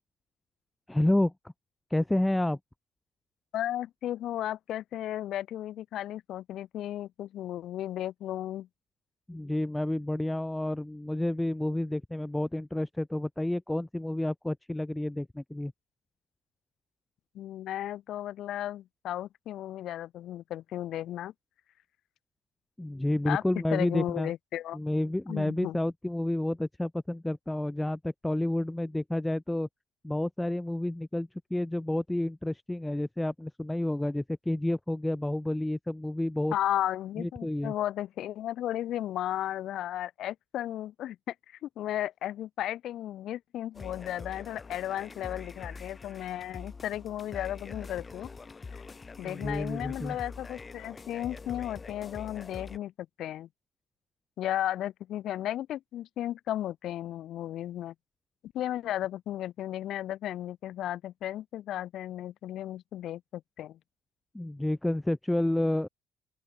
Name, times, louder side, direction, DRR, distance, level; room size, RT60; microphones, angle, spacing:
voice 1, 0.9-1.3 1.9-2.6 9.3-15.7 22.8-24.3 24.7-29.7 30.0-36.5 37.2-37.7 49.2-50.2 64.3-65.9, left 1 dB, 10° left, 0.6 m, -30 dB
voice 2, 3.5-8.7 17.3-21.3 23.3-23.4 23.7-24.8 25.3-25.8 36.5-41.3 41.6-48.3 48.7-48.8 49.2-53.5 54.4-57.9 58.5-63.8, left 12 dB, 65° left, 0.7 m, -34 dB
sound 1, 43.7-52.8, left 4 dB, 30° left, 2.4 m, -44 dB
open air
supercardioid pair, 70°, 0 cm